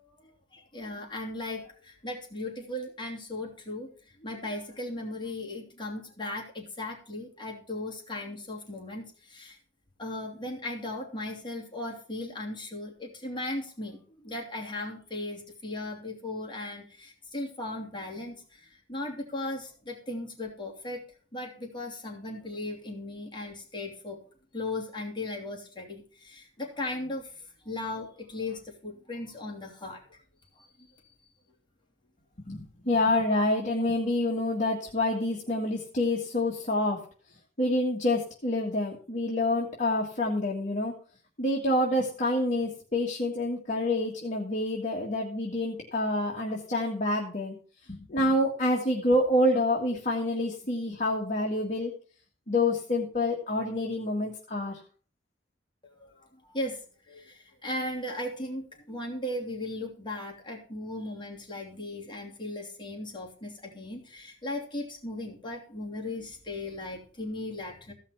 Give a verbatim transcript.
Yeah, and like that's beautiful and so true. My bicycle memory, it comes back exactly at those kinds of moments. Uh, when I doubt myself or feel unsure, it reminds me that I have faced fear before and still found balance. Not because the things were perfect, but because someone believed in me and stayed for close until I was ready. That kind of love, it leaves the footprints on the heart. Yeah, right. And maybe, you know, that's why these memories stay so soft. We didn't just live them, we learned uh, from them, you know. They taught us kindness, patience, and courage in a way that, that we didn't uh, understand back then. Now, as we grow older, we finally see how valuable those simple, ordinary moments are. Yes, and I think one day we will look back at more moments like these and feel the same softness again. Life keeps moving, but memories stay like tiny lateral.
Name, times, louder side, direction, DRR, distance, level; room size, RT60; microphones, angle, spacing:
voice 1, 0.0-9.6 10.0-21.0 21.3-24.2 24.5-30.2 30.5-30.9 55.8-67.9, left 1 dB, 25° left, -2 dB, 2.8 m, -37 dB
voice 2, 32.5-37.0 37.6-40.9 41.4-47.6 47.9-51.9 52.5-54.8, left 1 dB, 45° left, -2 dB, 1.8 m, -27 dB
15.0 x 5.7 x 5.7 m, 0.40 s
head